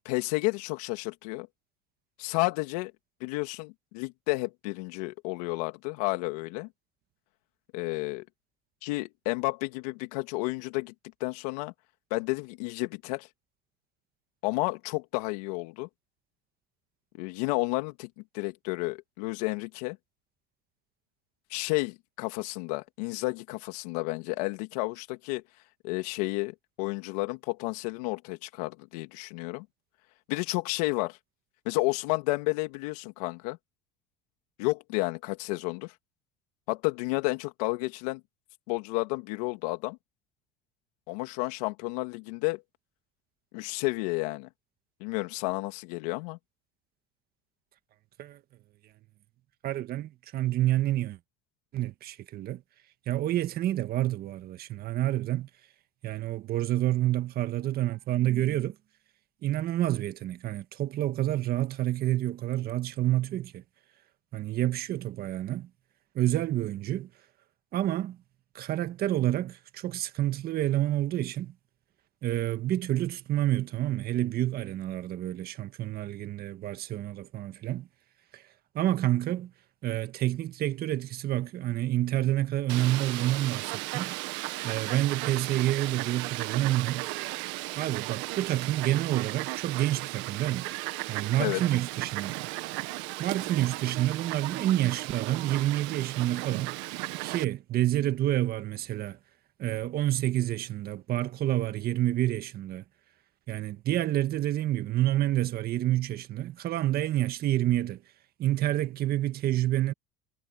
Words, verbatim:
P S G de çok şaşırtıyor. Sadece biliyorsun ligde hep birinci oluyorlardı. Hala öyle. Ee, Ki Mbappe gibi birkaç oyuncu da gittikten sonra ben dedim ki iyice biter. Ama çok daha iyi oldu. Ee, yine onların teknik direktörü Luis Enrique şey kafasında, Inzaghi kafasında bence eldeki avuçtaki e, şeyi oyuncuların potansiyelini ortaya çıkardı diye düşünüyorum. Bir de çok şey var. Mesela Osman Dembele'yi biliyorsun kanka. Yoktu yani kaç sezondur. Hatta dünyada en çok dalga geçilen futbolculardan biri oldu adam. Ama şu an Şampiyonlar Ligi'nde üst seviye yani. Bilmiyorum sana nasıl geliyor ama. Kanka, e, yani harbiden şu an dünyanın en iyi oyuncusu, net bir şekilde. Ya o yeteneği de vardı bu arada şimdi. Hani harbiden yani o Borussia Dortmund'da parladığı dönem falan da görüyorduk. İnanılmaz bir yetenek. Hani topla o kadar rahat hareket ediyor, o kadar rahat çalım atıyor ki. Hani yapışıyor top ayağına. Özel bir oyuncu. Ama karakter olarak çok sıkıntılı bir eleman olduğu için e, bir türlü tutunamıyor, tamam mı? Hele büyük arenalarda, böyle Şampiyonlar Ligi'nde, Barcelona'da falan filan. Ama kanka, e, teknik direktör etkisi, bak hani Inter'de ne kadar önemli olduğundan bahsettim. E, bence P S G'ye de bir kadar önemli. Abi bak, bu takım genel olarak çok genç bir takım değil mi? Yani Evet. Marquinhos dışında. Marquinhos dışında bunların en yaşlı adam yirmi yedi yaşında falan. Ki Desire Doué var mesela, e, on sekiz yaşında. Barcola var yirmi bir yaşında. Yani diğerleri de dediğim gibi Nuno Mendes var yirmi üç yaşında. Kalan da en yaşlı yirmi yedi. Inter'deki gibi bir tecrübenin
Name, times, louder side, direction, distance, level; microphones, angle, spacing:
voice 1, 0.0-1.5 2.2-2.9 3.2-6.7 7.7-8.2 8.8-10.9 11.2-11.7 12.1-13.3 14.4-15.9 17.1-18.1 18.3-20.0 21.5-25.4 25.8-29.7 30.3-31.2 31.6-33.6 34.6-35.9 36.7-38.2 38.7-40.0 41.1-42.6 43.5-44.5 45.0-46.4 91.4-91.6, left 24 dB, 80° left, 2.9 m, -31 dB
voice 2, 49.6-51.2 51.7-52.6 53.1-55.5 56.0-58.8 59.4-63.6 64.3-65.7 66.2-67.1 67.7-68.2 68.6-71.5 72.2-77.9 78.3-78.4 78.8-79.5 79.8-84.2 84.6-87.1 87.8-90.7 91.1-92.3 93.2-99.2 99.6-102.8 103.5-108.0 108.4-109.9, right 14 dB, 50° right, 1.6 m, -28 dB
Fowl, 82.7-97.5, right 21 dB, 75° right, 1.6 m, -36 dB
supercardioid pair, 95°, 20 cm